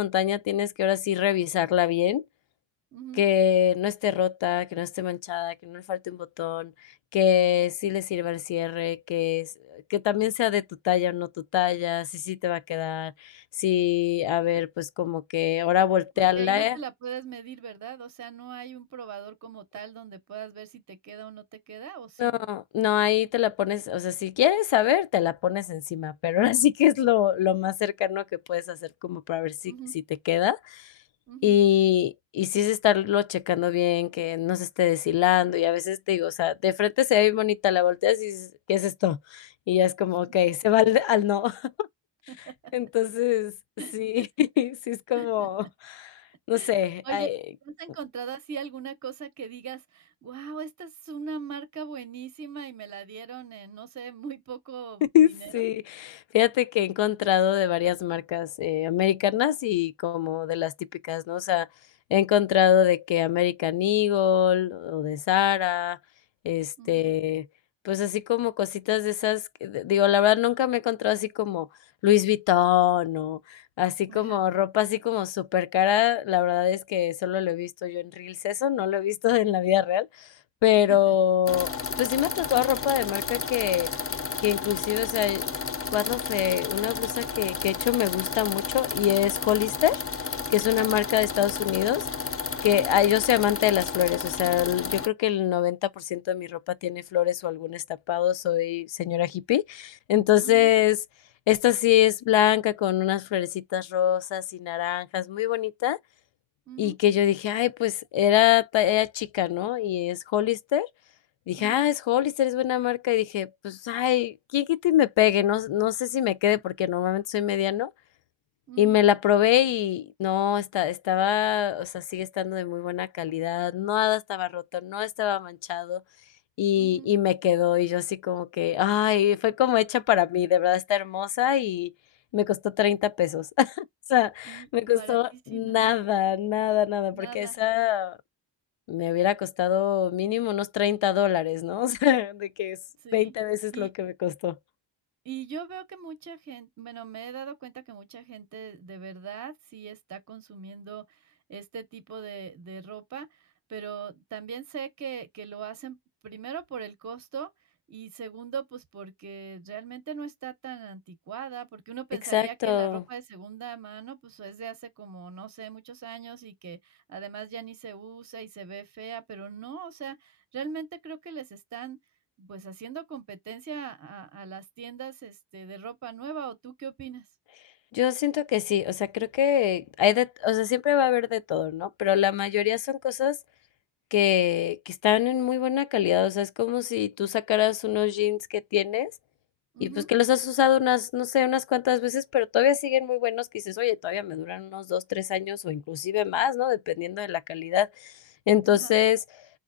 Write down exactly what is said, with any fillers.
montaña tienes que ahora sí revisarla bien, Ujú. que no esté rota, que no esté manchada, que no le falte un botón, que sí le sirva el cierre, que s que también sea de tu talla o no tu talla, si sí te va a quedar, si, a ver, pues, como que ahora Porque ahí no te voltéala la puedes medir, ¿verdad? O sea, ¿no hay un probador como tal donde puedas ver si te queda o no te queda, o sí? No, no, ahí te la pones, o sea, si quieres saber, te la pones encima, pero ahora sí que es lo lo más cercano que puedes hacer como para ver si Ujú. si te queda. Ujú. Y y sí es estarlo checando bien, que no se esté deshilando, y a veces te digo, o sea, de frente se ve bien bonita, la volteas y dices: "¿Qué es esto?". Y ya es como, okey, se va al al no. Entonces, sí, sí es como, no sé, Oye, ay ¿te has encontrado así alguna cosa que digas: "Guau, esta es una marca buenísima y me la dieron en, no sé, muy poco dinero"? Sí, fíjate que he encontrado de varias marcas, eh, americanas y como de las típicas, ¿no? O sea, he encontrado de que American Eagle o de Zara, Ujú. este, pues, así como cositas de esas que d digo, la verdad nunca me he encontrado así como Louis Vuitton o así Ajá. como ropa así como supercara, la verdad es que solo lo he visto yo en reels, eso no lo he visto en la vida real, pero, pues, sí me ha tocado ropa de marca que que inclusive, o sea, cuando fue una blusa que que de hecho me gusta mucho y es Hollister, que es una marca de Estados Unidos, que, ay, yo soy amante de las flores, o sea, l yo creo que el noventa por ciento de mi ropa tiene flores o algún estampado, soy señora hippie. Ujú. Entonces, esta sí es blanca con unas florecitas rosas y naranjas, muy bonita, y Ujú. que yo dije: "Ay, pues, era talla chica", ¿no? Y es Hollister. Dije: Ujú. "Ah, es Hollister, es buena marca", y dije: "Pues, ay, quién quita y me pegue", no s no sé si me quede porque normalmente soy mediano, y me Ujú. la probé y no, esta estaba, o sea, sigue estando de muy buena calidad, nada estaba roto, no estaba manchado, y Ujú. y me quedó, y yo así como que, ay, fue como hecha para mí, de verdad está hermosa y me costó treinta pesos. O sea, Mm, me costó baratísima. nada, nada, nada, porque Nada. esa me hubiera costado mínimo unos treinta dólares, ¿no? O sea, de que es Sí, veinte veces lo y que me costó. y yo veo que mucha gen bueno, me he dado cuenta que mucha gente de verdad sí está consumiendo este tipo de de ropa, pero también sé que que lo hacen primero por el costo y segundo, pues, porque realmente no está tan anticuada, porque uno pensaría que la Exacto. ropa de segunda mano, pues, es de hace como, no sé, muchos años y que además ya ni se usa y se ve fea, pero no, o sea, realmente creo que les están, pues, haciendo competencia a a las tiendas, este, de ropa nueva, ¿o tú qué opinas? Yo siento que sí, o sea, creo que hay de o sea, siempre va a haber de todo, ¿no? Pero la mayoría son cosas que que están en muy buena calidad, o sea, es como si tú sacaras unos jeans que tienes y, pues, Ujú. que los has usado unas, no sé, unas cuantas veces, pero todavía siguen muy buenos, que dices: "Oye, todavía me duran unos dos, tres años o inclusive más", ¿no? Dependiendo de la calidad. Ajá. Entonces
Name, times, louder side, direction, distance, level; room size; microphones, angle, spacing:
voice 1, 0.0-2.2 3.2-6.7 7.1-13.3 13.6-16.8 22.2-29.5 30.3-30.8 31.4-41.9 42.7-43.5 43.9-46.1 46.5-47.4 55.1-60.7 61.1-61.7 62.1-66.0 66.4-67.4 67.8-71.7 72.0-80.1 80.6-81.7 82.0-83.9 84.4-85.4 85.9-90.0 90.5-92.1 92.6-101.0 101.5-106.0 106.8-110.9 111.5-117.9 118.8-126.0 126.6-131.9 132.3-133.8 134.1-138.2 138.9-142.8 143.1-144.6 162.3-163.0 177.9-183.4 184.1-189.1 189.8-198.1 198.5-199.2, left 12 dB, 85° left, 0.5 m, -24 dB
voice 2, 2.9-3.3 16.2-22.3 29.7-29.9 31.3-31.6 40.4-40.5 42.3-42.5 43.8-44.2 45.1-45.5 46.5-47.3 47.6-55.6 66.8-67.1 74.1-74.4 80.8-81.1 90.7-91.1 92.7-93.0 100.4-100.7 106.7-107.0 111.6-111.8 118.7-119.0 126.7-127.1 134.5-135.8 137.1-137.6 143.0-143.3 143.7-143.9 145.2-156.0 156.2-157.5 157.9-172.0 172.4-177.2 189.7-190.1 198.6-198.9, right 7 dB, 40° right, 0.6 m, -40 dB
sound 1, 81.5-95.1, left 5 dB, 30° left, 0.5 m, -32 dB
4.2 x 2.5 x 2.4 m
wide cardioid pair, 145°, 44 cm